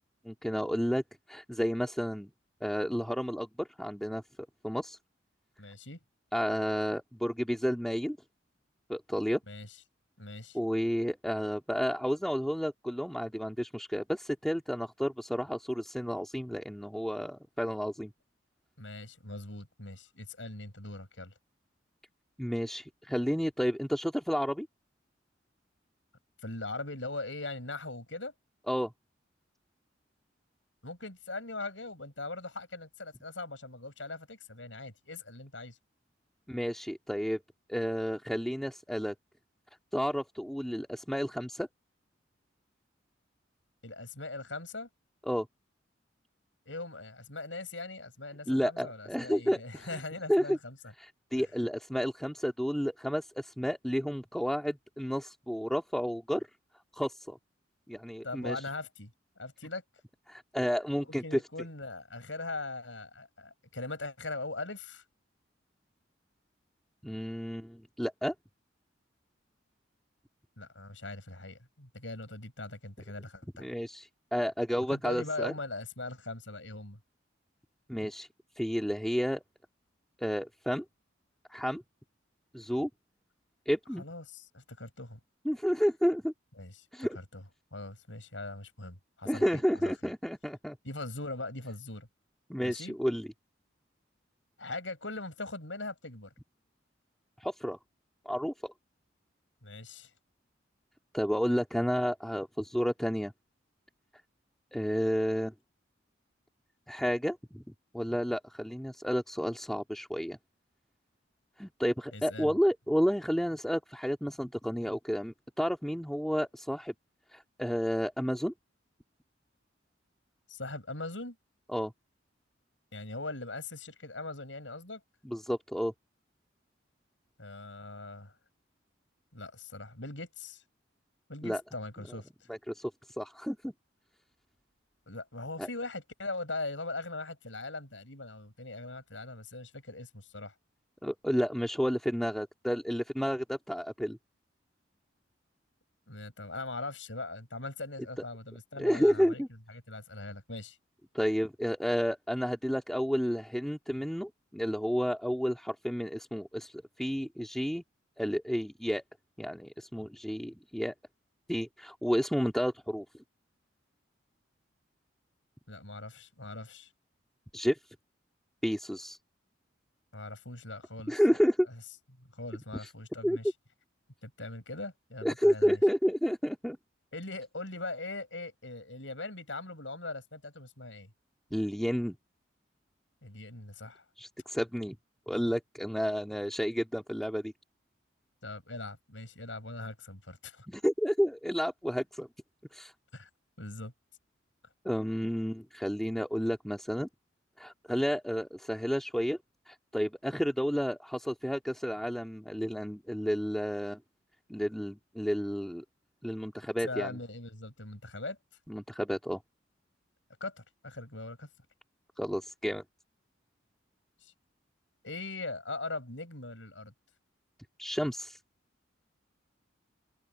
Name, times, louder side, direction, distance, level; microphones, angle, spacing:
voice 1, 0.2-1.0 1.3-2.3 2.6-4.2 4.6-5.0 6.3-8.2 8.9-9.4 10.5-18.1 22.4-24.7 28.7-28.9 36.5-37.4 37.7-39.1 39.9-41.7 45.3-45.5 48.5-49.6 49.9-50.0 50.3-50.6 51.0-56.4 57.0-57.4 57.9-58.6 60.3-61.4 67.0-68.3 73.6-75.5 77.9-78.3 78.6-79.4 80.2-80.8 81.5-81.8 82.5-82.9 83.7-84.1 85.4-86.3 86.9-87.2 89.2-90.8 92.5-93.3 97.4-97.8 98.3-98.7 101.1-103.3 104.7-105.5 106.9-107.6 107.9-110.4 111.6-116.9 117.3-118.5 121.7-121.9 125.2-125.9 131.4-131.6 132.5-132.9 133.2-133.7 135.6-135.7 141.0-144.2 148.8-149.5 151.1-156.7 157.0-157.8 158.2-159.0 159.4-160.9 161.5-163.0 167.5-167.8 168.6-169.2 171.1-171.7 173.2-173.4 175.2-176.8 181.5-182.2 184.2-185.0 185.3-187.5 190.7-192.3 192.7-192.9 194.8-197.1 197.6-199.4 199.7-204.0 204.5-205.8 206.2-207.2 208.7-209.4 212.2-212.8 217.8-218.4, equal, ahead, 2.4 m, -31 dB
voice 2, 5.6-6.0 9.5-9.7 10.2-10.6 18.8-21.3 26.4-28.3 30.8-35.8 43.8-44.9 46.7-50.8 51.4-51.5 58.2-59.1 59.4-59.8 61.2-65.0 70.6-73.7 74.9-77.0 84.0-85.2 86.6-87.4 87.7-89.9 90.8-92.1 92.6-93.0 94.6-96.3 99.6-100.1 112.1-112.5 120.5-121.4 122.9-125.0 127.4-128.3 129.3-130.6 131.3-132.3 135.1-140.5 146.1-149.4 149.9-150.8 165.7-166.9 170.1-171.2 172.2-173.5 174.2-175.8 177.1-181.1 183.2-184.0 188.4-190.7 193.1-193.3 193.6-193.9 206.8-208.4 210.4-211.5 214.2-214.3 215.0-216.9, left 2 dB, 90° left, 7.6 m, -40 dB
head